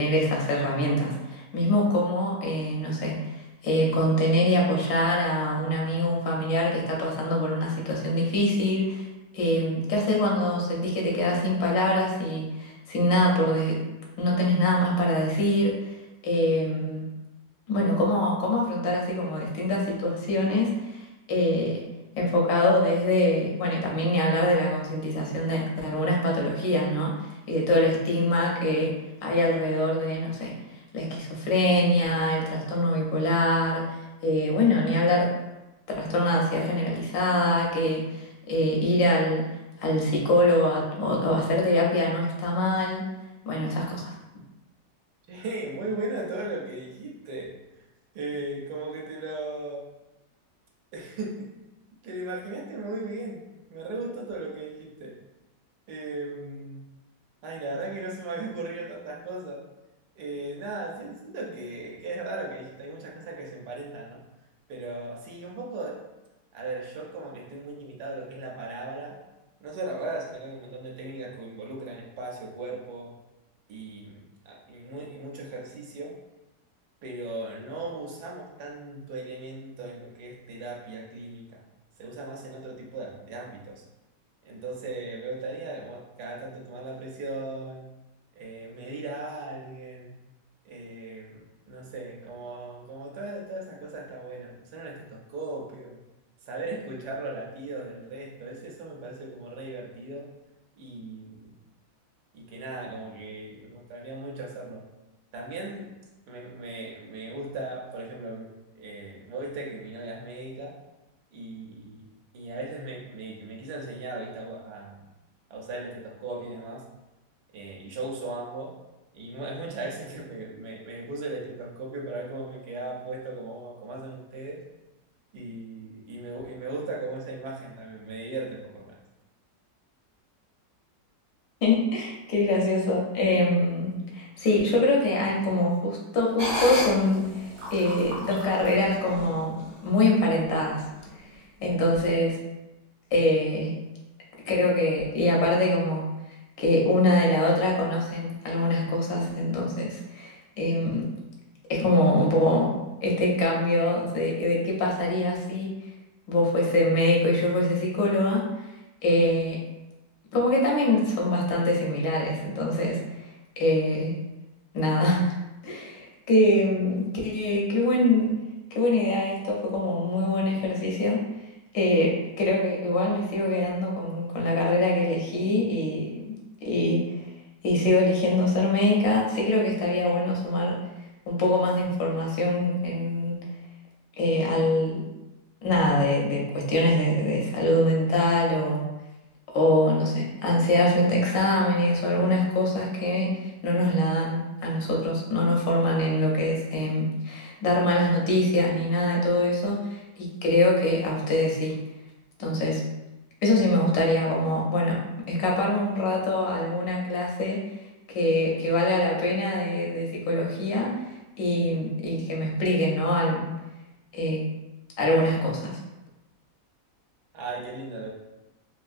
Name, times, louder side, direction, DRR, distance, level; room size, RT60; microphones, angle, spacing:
voice 1, 0.0-3.1 3.6-9.1 9.3-13.8 14.2-15.7 16.2-17.0 17.7-21.0 21.3-21.8 22.1-28.9 29.2-30.5 30.9-33.8 34.2-35.3 36.0-39.4 39.8-43.0 43.4-44.1 131.6-139.5 139.8-140.8 141.6-142.4 143.1-143.7 144.4-146.0 146.6-151.1 151.7-152.7 153.0-155.7 156.3-158.5 159.0-159.6 160.3-163.0 163.6-164.2 164.7-165.3 165.6-168.4 168.7-171.2 171.7-176.4 176.6-177.0 177.6-180.8 181.3-183.4 184.2-185.1 185.6-188.8 189.5-201.7 202.4-202.8 203.4-205.0 205.3-207.6 208.1-210.9 211.4-213.5 214.1-214.4 215.0-215.7, left 1 dB, 90° left, -2 dB, 1.5 m, -24 dB
voice 2, 45.3-47.6 48.1-49.9 50.9-51.5 52.0-53.4 53.7-55.2 55.9-56.8 57.4-59.6 60.2-64.2 64.7-66.0 66.5-69.2 69.6-73.1 73.7-76.1 77.0-81.6 82.0-83.8 84.4-87.9 88.4-90.1 90.6-96.0 96.4-100.3 100.8-101.5 102.3-104.8 105.3-105.9 106.3-110.8 111.3-112.0 112.3-115.1 115.5-116.8 117.5-118.7 119.1-124.6 125.3-129.0 217.3-218.1, right 2 dB, 70° right, -2 dB, 1.1 m, -37 dB
sound 1, 136.4-139.8 140.3-140.5 141.0-141.3 141.9-142.0, left 1 dB, 40° right, 0.3 m, -33 dB
3.6 x 2.6 x 2.4 m, 0.99 s
omnidirectional pair, 1.9 m